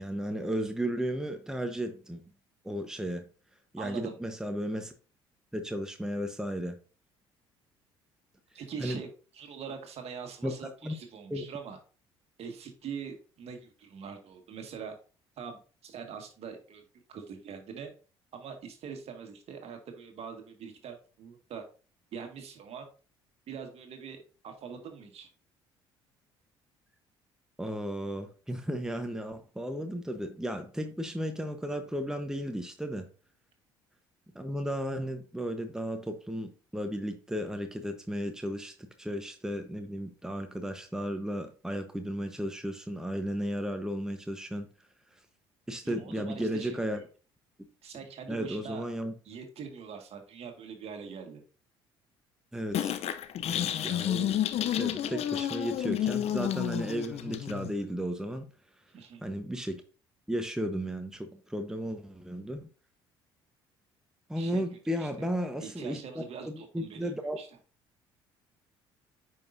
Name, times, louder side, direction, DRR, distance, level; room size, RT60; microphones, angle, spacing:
voice 1, 0.0-2.2 2.6-3.3 3.7-4.9 5.5-6.8 8.8-9.0 10.4-10.5 10.8-11.0 11.3-11.5 27.6-33.1 34.3-44.7 45.7-47.0 48.3-49.1 52.5-52.9 53.5-58.5 59.2-59.8 60.3-62.7 64.3-67.4, equal, 5° right, 6 dB, 1.1 m, -34 dB
voice 2, 3.8-4.2 8.5-9.1 9.3-11.8 12.4-15.0 15.4-16.8 17.1-17.9 18.3-21.6 22.1-22.9 23.5-24.2 24.4-25.3 45.8-47.1 47.8-48.8 49.3-51.4 58.9-59.2 64.4-64.6 64.9-65.3 65.6-67.5, right 6 dB, 55° right, 4 dB, 1.8 m, -43 dB
sound 1, 52.7-57.7, left 11 dB, 55° left, 0.6 m, -30 dB
9.1 x 5.5 x 2.7 m, 0.37 s
hypercardioid pair, 60°, 13 cm